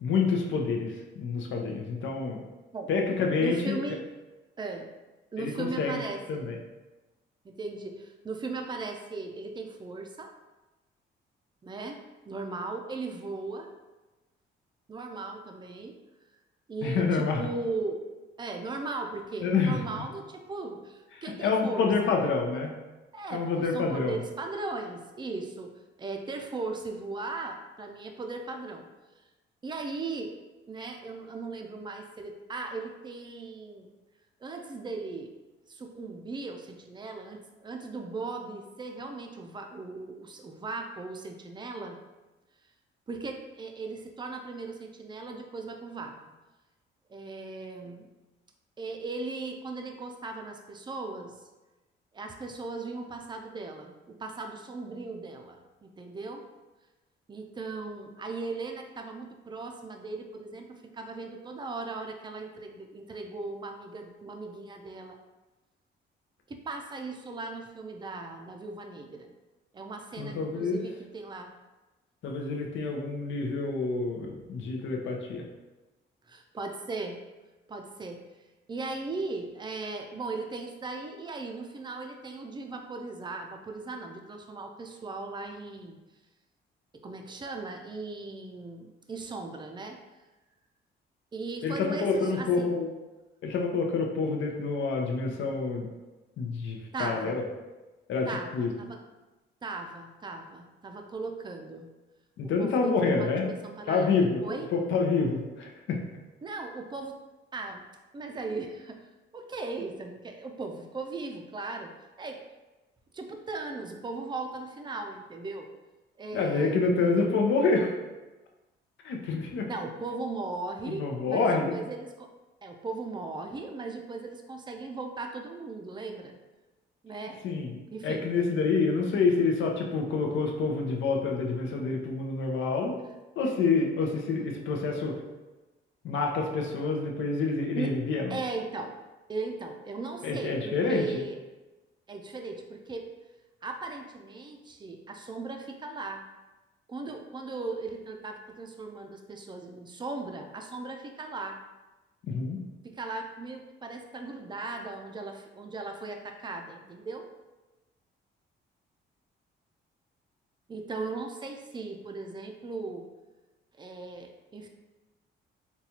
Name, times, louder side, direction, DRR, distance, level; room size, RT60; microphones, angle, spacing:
voice 1, 0.0-2.4 2.9-3.8 5.4-6.0 6.3-6.6 16.8-17.4 19.4-19.8 21.4-22.7 23.3-24.1 70.2-70.8 72.2-75.4 91.6-92.9 93.4-95.9 96.4-97.4 98.1-98.3 98.5-98.7 102.4-103.5 103.9-106.0 116.3-117.9 119.0-119.7 120.9-121.7 127.4-132.9 133.4-135.2 136.0-138.4 140.2-141.0 152.3-152.6, left 4 dB, 70° left, 1 dB, 0.6 m, -27 dB
voice 2, 3.4-4.0 4.6-4.9 5.3-6.4 7.4-10.3 11.6-12.0 12.3-13.7 14.9-16.0 16.7-18.0 18.4-21.9 22.5-22.6 23.1-25.7 26.0-28.9 29.6-30.3 30.7-33.9 34.4-35.3 35.7-42.0 43.1-46.2 47.1-48.1 48.8-51.4 52.1-56.4 57.3-65.2 66.5-69.3 69.7-71.5 76.3-77.2 77.7-78.2 78.7-86.0 87.0-90.0 91.3-92.8 96.9-97.4 98.3-99.0 99.6-101.9 102.4-104.7 106.4-107.2 107.5-107.8 108.1-109.1 109.3-111.9 112.2-112.4 113.1-115.7 116.2-116.8 119.7-122.3 122.6-126.4 127.0-127.4 127.9-128.3 137.7-138.0 138.3-138.9 139.3-141.4 142.1-143.1 143.6-146.2 146.9-151.6 152.8-157.3 160.7-163.1 163.8-164.7, right 3 dB, 25° right, 3 dB, 0.5 m, -38 dB
4.1 x 2.3 x 2.8 m, 1.1 s
cardioid pair, 90°, 20 cm